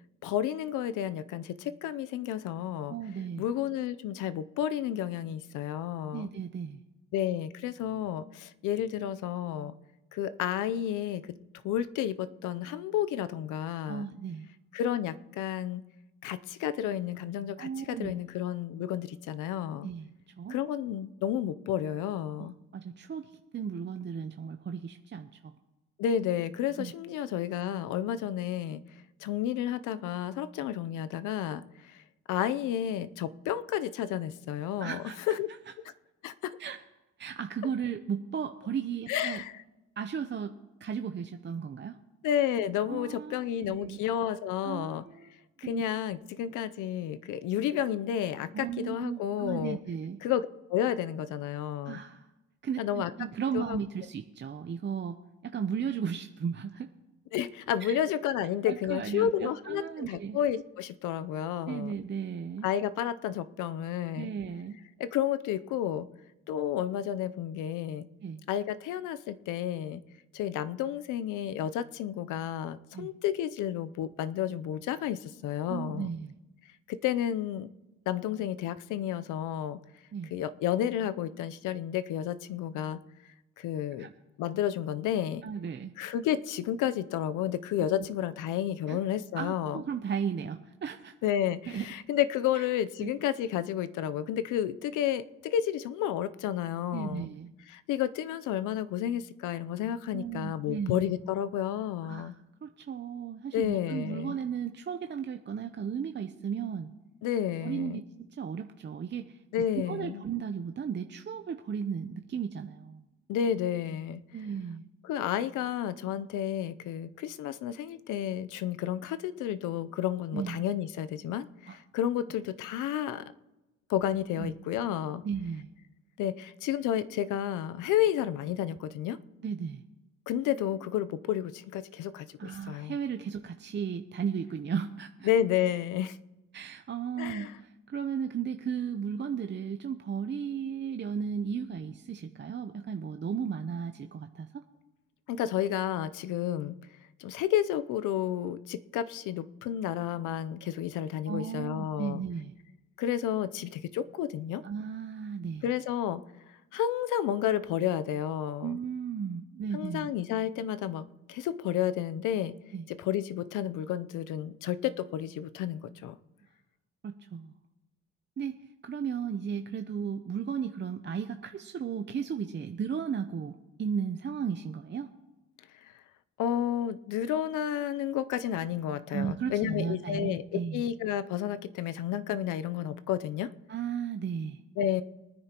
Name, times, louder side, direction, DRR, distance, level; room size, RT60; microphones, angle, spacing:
voice 1, 0.2-3.0 3.4-6.3 7.1-9.7 10.1-11.2 11.6-14.1 14.7-15.8 16.2-19.9 20.5-22.5 26.0-28.8 29.2-31.6 31.9-32.0 32.3-35.5 36.2-36.6 39.1-39.6 42.2-45.0 45.6-49.8 50.2-52.0 52.8-53.1 53.5-53.8 57.3-62.0 62.6-64.3 65.0-66.1 66.5-68.0 68.5-70.0 70.3-76.1 76.9-77.7 78.1-79.8 80.3-83.0 83.6-84.1 84.4-85.4 86.0-89.8 91.2-97.3 97.7-102.3 103.5-104.4 107.2-108.0 109.5-110.2 113.3-114.2 115.0-123.2 123.9-125.2 126.2-129.2 130.3-133.0 135.2-136.2 137.2-137.6 145.3-146.7 147.2-152.2 153.0-154.6 155.6-156.2 156.7-158.8 159.7-162.5 162.9-166.2 176.4-183.5 184.8-185.0, left 10 dB, 85° left, 14 dB, 0.6 m, -31 dB
voice 2, 2.9-3.5 6.1-6.8 13.9-14.5 17.6-18.2 19.8-20.1 20.4-20.5 22.7-23.3 23.5-25.5 26.8-26.9 34.8-35.4 36.6-36.8 37.2-39.4 40.0-40.6 40.8-42.0 42.9-44.0 44.6-45.3 45.6-45.8 48.5-50.2 51.8-52.3 52.6-55.2 55.4-56.9 57.8-58.0 58.7-60.4 61.7-62.7 64.1-64.8 68.2-68.4 72.9-73.1 75.7-76.3 80.1-80.3 84.0-84.1 85.4-85.9 88.9-89.0 89.4-91.1 91.7-91.9 92.6-92.7 93.0-93.1 96.9-97.5 100.1-101.0 102.0-102.3 102.6-106.9 107.6-109.4 109.9-113.0 114.3-114.8 120.3-120.6 121.7-121.8 124.4-124.5 125.2-125.7 129.4-129.8 132.4-135.3 136.5-144.5 151.3-152.5 154.6-155.7 158.6-160.1 162.7-162.9 167.0-167.5 168.4-168.6 168.8-175.1 179.1-180.9 183.7-184.6, right 7 dB, 35° right, 7 dB, 0.7 m, -35 dB
22.5 x 9.8 x 2.9 m, 1.0 s
cardioid pair, 90°, 30 cm